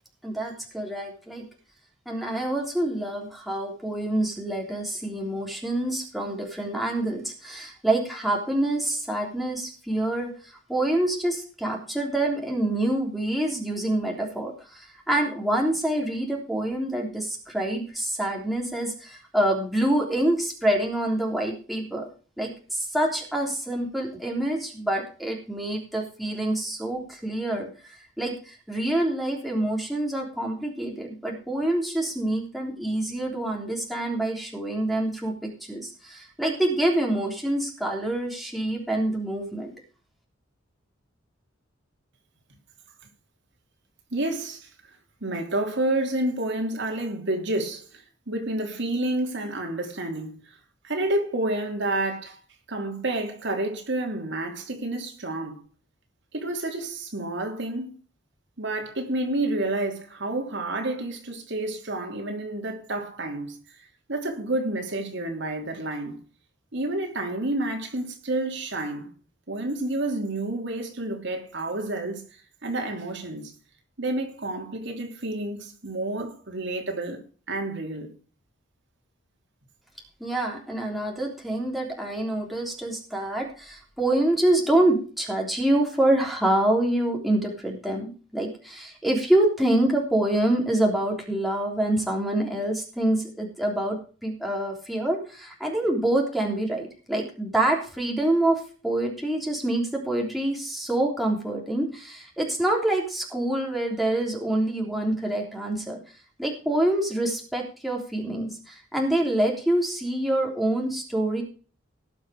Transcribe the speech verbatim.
That's correct. Like, and I also love how poems let us see emotions from different angles, like happiness, sadness, fear. Poems just capture them in new ways using metaphor. And once I read a poem that described sadness as uh, blue ink spreading on the white paper. Like such a simple image, but it made the feeling so clear. Like real life emotions are complicated, but poems just make them easier to understand by showing them through pictures. Like they give emotions color, shape, and the movement. Yes, metaphors in poems are like bridges between the feelings and understanding. I read a poem that compared courage to a matchstick in a storm. It was such a small thing, but it made me realize how hard it is to stay strong even in the tough times. That's a good message given by that line. Even a tiny match can still shine. Poems give us new ways to look at ourselves and our emotions. They make complicated feelings more relatable and real. Yeah, and another thing that I noticed is that poems just don't judge you for how you interpret them. Like, if you think a poem is about love and someone else thinks it's about pe- uh, fear, I think both can be right. Like, that freedom of poetry just makes the poetry so comforting. It's not like school where there is only one correct answer. Like, poems respect your feelings and they let you see your own story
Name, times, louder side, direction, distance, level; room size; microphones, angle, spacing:
voice 1, 0.2-1.4 2.0-22.1 22.4-39.7 80.2-94.0 94.2-106.0 106.4-111.4, right 1 dB, ahead, 3.3 m, -26 dB
voice 2, 44.1-44.7 45.2-50.3 50.8-52.4 52.7-55.6 56.3-57.9 58.6-66.2 66.7-69.1 69.5-72.2 72.6-73.5 74.0-77.2 77.5-78.1, right 2 dB, 60° right, 3.1 m, -29 dB
18.5 x 6.4 x 4.9 m
head